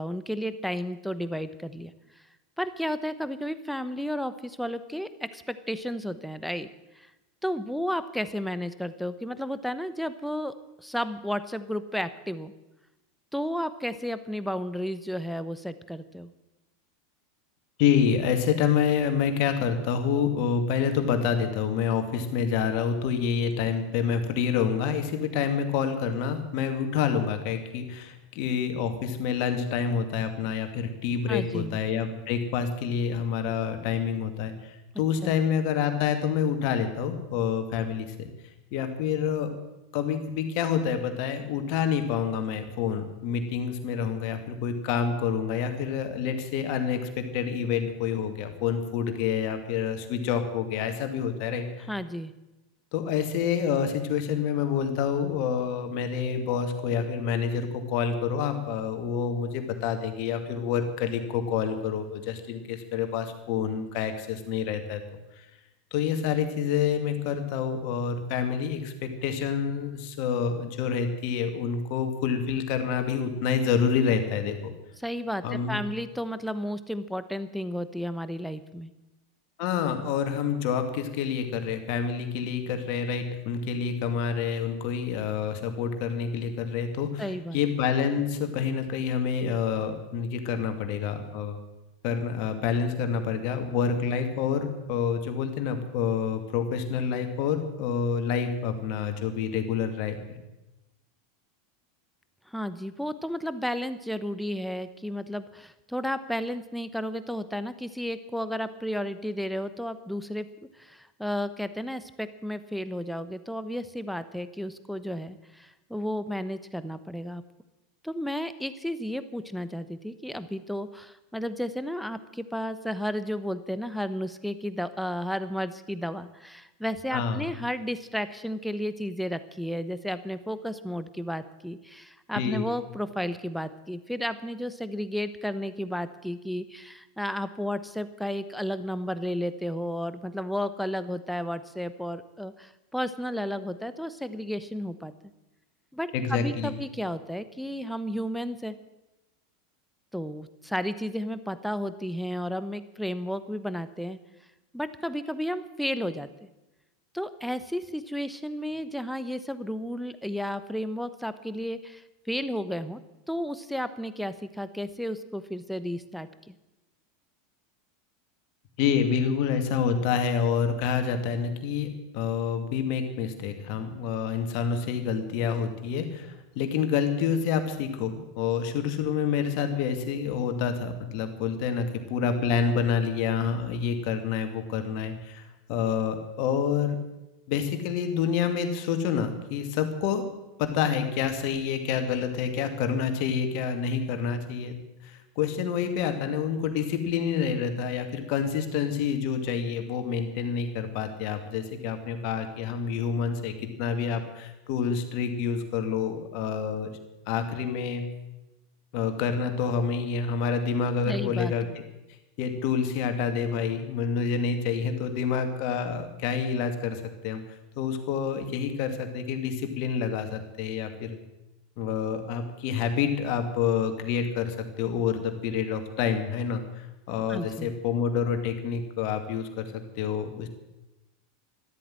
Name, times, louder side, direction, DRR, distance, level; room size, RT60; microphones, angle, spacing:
voice 1, 0.0-1.9 2.6-6.7 6.9-7.1 7.4-12.5 13.3-16.3 31.3-31.8 35.2-35.4 51.9-52.3 75.0-78.9 87.2-87.6 102.5-110.5 110.7-117.4 118.0-145.1 145.9-148.7 150.1-154.2 154.7-156.3 157.1-163.0 163.3-166.5 211.1-211.5 227.3-227.7, equal, ahead, 12 dB, 1.0 m, -33 dB
voice 2, 17.8-38.3 38.7-39.5 39.9-51.9 52.9-65.0 65.4-65.5 65.9-74.7 75.4-75.8 79.6-91.6 92.0-100.4 127.1-127.4 132.3-132.7 146.1-146.7 168.8-171.9 172.1-187.0 187.5-190.2 190.6-194.7 195.0-206.9 207.3-208.0 208.9-211.7 212.4-217.4 217.8-221.2 221.8-230.5, left 7 dB, 50° left, 6 dB, 2.3 m, -28 dB
13.5 x 13.0 x 7.7 m, 1.0 s
figure-of-eight pair, 85°, 0 cm